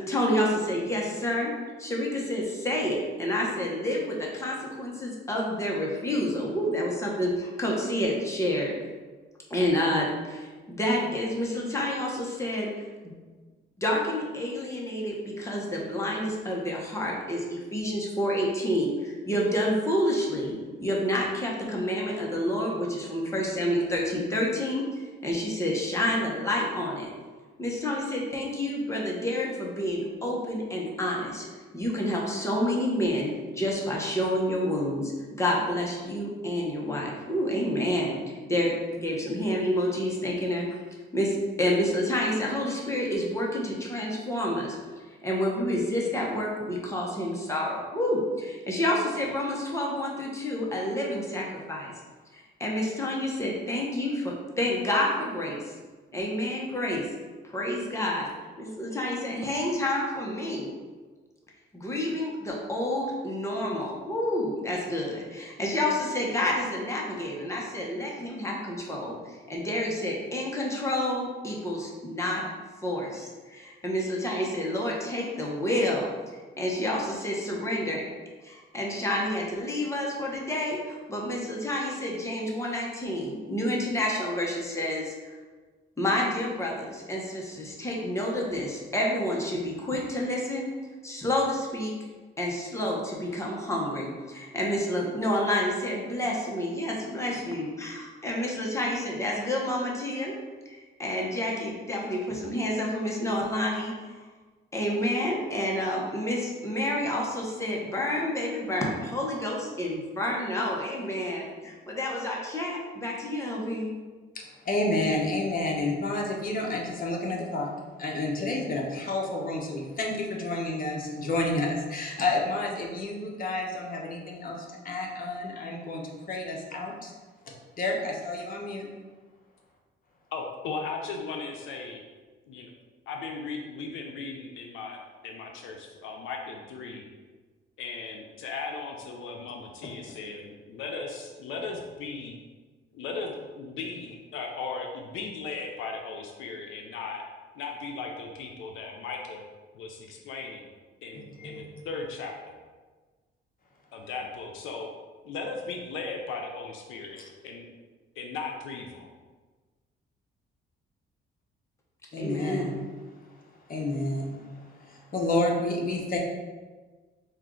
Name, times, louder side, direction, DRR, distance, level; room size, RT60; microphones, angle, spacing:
voice 1, 0.1-1.5 1.8-8.7 9.5-12.7 13.0-13.1 13.8-20.5 20.8-24.8 25.2-27.1 27.6-31.5 31.7-40.7 41.1-44.8 45.2-51.9 52.3-55.7 56.1-57.0 57.4-58.3 58.6-60.7 61.7-72.4 72.8-76.1 76.6-78.0 78.4-85.3 86.0-90.7 91.0-91.9 92.4-100.3 100.7-103.9 104.7-113.9 162.2-162.8, left 1 dB, 15° left, -3 dB, 0.9 m, -29 dB
voice 2, 114.3-117.7 118.0-127.1 127.8-128.9 151.4-151.8 157.1-157.3 162.1-162.7 163.7-166.2, left 2 dB, 45° left, 0 dB, 0.9 m, -30 dB
voice 3, 130.3-132.0 132.5-132.7 133.1-137.0 137.8-142.3 142.9-147.2 147.6-149.5 149.7-150.7 151.0-152.5 153.9-154.9 155.2-157.7 158.2-159.1, left 4 dB, 85° left, 2 dB, 0.5 m, -37 dB
4.5 x 2.4 x 3.7 m, 1.4 s
cardioid pair, 90°, 20 cm